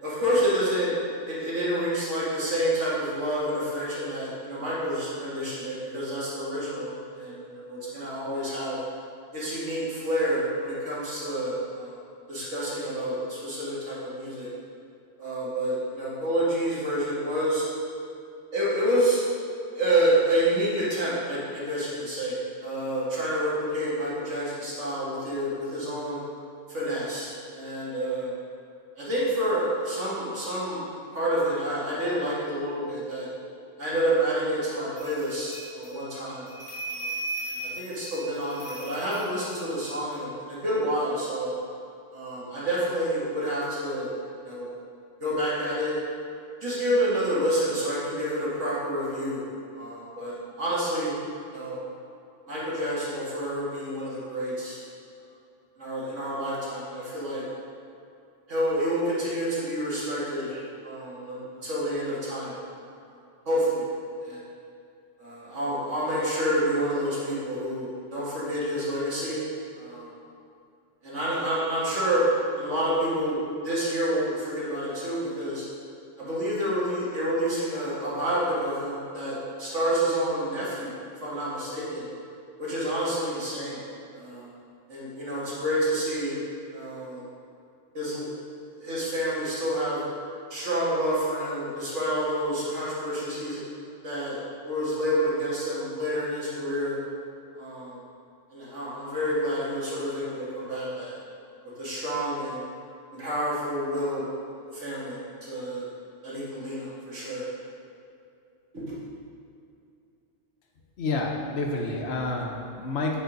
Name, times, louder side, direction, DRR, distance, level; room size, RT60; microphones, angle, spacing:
voice 1, 0.0-0.9 1.3-8.8 9.3-12.0 12.3-14.5 15.2-17.6 18.5-19.2 19.7-26.2 26.7-28.3 29.0-30.8 31.1-33.3 33.8-36.5 36.9-37.1 37.5-41.5 42.1-44.1 44.4-44.7 45.2-45.9 46.6-49.4 49.7-51.1 51.5-51.8 52.5-54.8 55.8-57.4 58.5-62.6 63.5-63.9 64.2-64.4 65.2-69.4 69.8-70.1 71.0-75.6 76.2-80.9 81.2-82.1 82.6-83.8 84.1-84.5 84.9-86.4 86.7-87.2 87.9-88.3 88.8-90.0 90.5-93.6 94.0-97.0 97.6-98.0 98.5-101.2 101.8-102.6 103.2-104.2 104.7-105.9 106.2-107.4 108.7-108.9, equal, 75° right, -8 dB, 2.6 m, -28 dB
sound 1, 35.0-40.2, right 2 dB, 80° left, 2.1 m, -38 dB
voice 2, 111.0-113.2, left 2 dB, 60° left, 1 dB, 1.1 m, -29 dB
8.8 x 5.3 x 5.2 m, 2.5 s
omnidirectional pair, 1.2 m